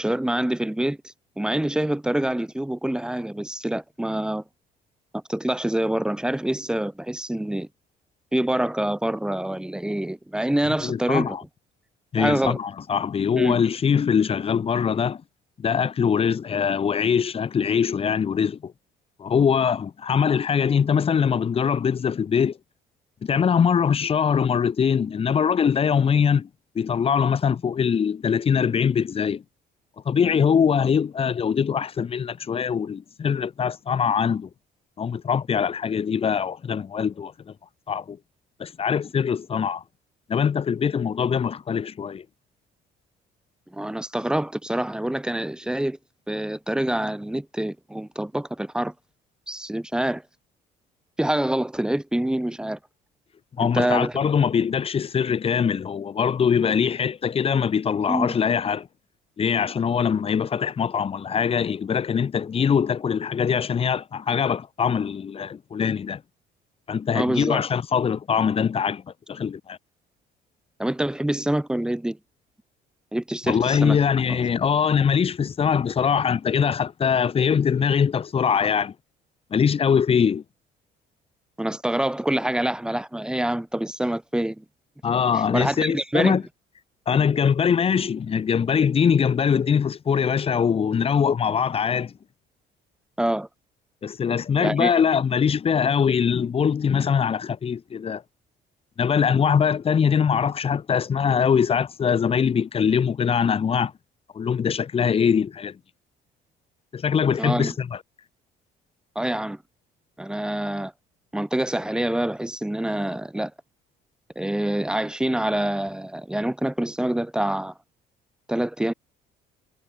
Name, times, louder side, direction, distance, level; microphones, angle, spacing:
voice 1, 0.0-4.4 5.1-7.7 8.3-11.4 12.2-12.6 13.4-13.6 43.7-46.0 46.3-48.9 49.5-50.2 51.2-52.8 53.7-54.2 58.1-58.3 67.1-67.6 70.8-72.2 73.1-74.0 74.3-74.4 81.6-84.6 85.3-86.4 93.2-93.5 94.6-95.0 107.4-107.7 109.1-109.6 110.2-110.9 111.3-113.5 114.3-117.7 118.5-118.9, right 1 dB, 5° right, 1.2 m, -26 dB
voice 2, 10.8-11.4 12.1-15.2 15.6-18.7 19.2-22.6 23.2-26.5 26.7-29.4 30.0-34.5 35.0-37.5 37.9-38.2 38.6-39.8 40.3-42.2 53.6-58.9 59.4-66.2 66.9-69.0 69.3-69.8 73.5-78.9 79.5-80.4 85.0-86.4 87.1-92.1 94.0-98.2 99.0-103.9 104.3-105.8 106.9-108.0, left 7 dB, 35° left, 1.3 m, -22 dB
cardioid pair, 110°, 17 cm